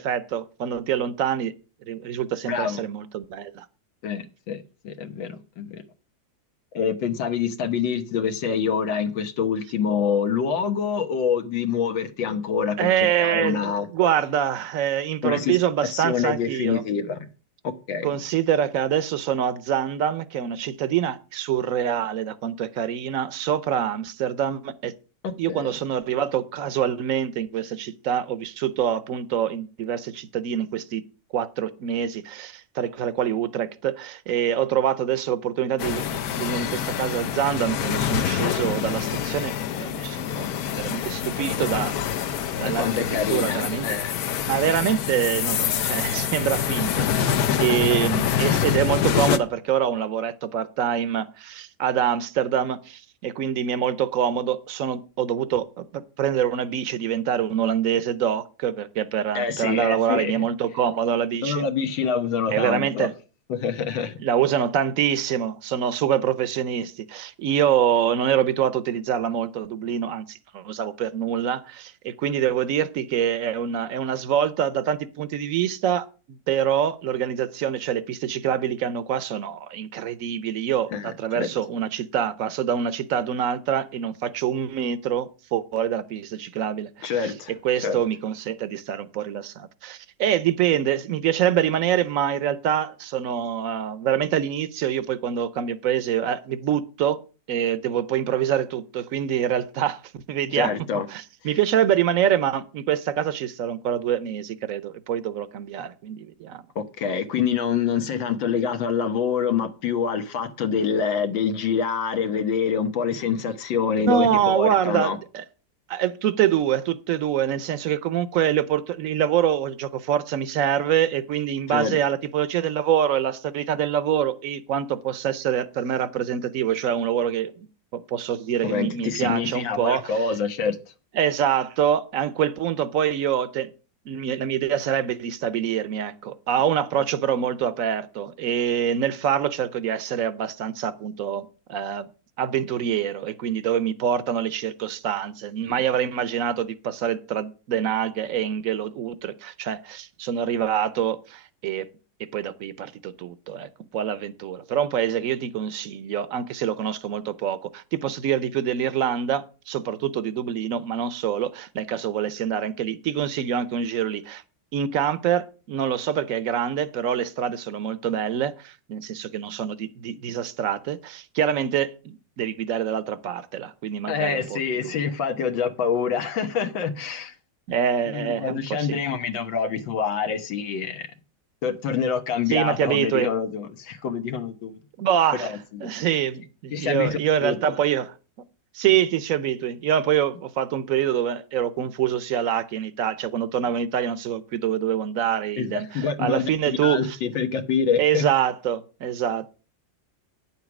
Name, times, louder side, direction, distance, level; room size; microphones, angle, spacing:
voice 1, 0.0-1.5 1.8-3.7 12.8-16.8 18.0-24.9 25.4-31.0 31.3-42.0 42.6-42.9 43.3-43.9 44.5-61.6 62.5-63.1 64.2-87.3 87.6-97.2 97.5-100.7 101.1-106.6 114.0-115.4 115.9-127.5 127.9-130.2 131.1-133.7 134.1-142.1 142.4-151.9 152.2-164.4 164.7-174.9 177.7-179.0 182.5-183.3 185.0-185.5 185.8-188.1 188.7-197.2 198.0-199.5, right 9 dB, 60° right, 0.9 m, -25 dB
voice 2, 2.5-2.8 4.0-5.8 6.7-12.9 13.2-13.9 15.2-15.6 15.9-17.3 17.6-18.1 25.2-25.7 42.6-44.1 59.4-60.5 61.4-63.1 63.5-64.2 80.9-81.5 87.0-87.5 87.8-88.0 100.5-101.1 106.8-115.2 121.7-122.0 128.6-130.8 174.1-177.3 178.1-181.1 181.6-184.8 185.4-186.0 186.7-187.6 195.6-198.2, left 6 dB, 90° left, 1.8 m, -26 dB
sound 1, 35.8-49.4, left 9 dB, 65° left, 1.0 m, -26 dB
9.5 x 7.3 x 5.9 m
omnidirectional pair, 2.0 m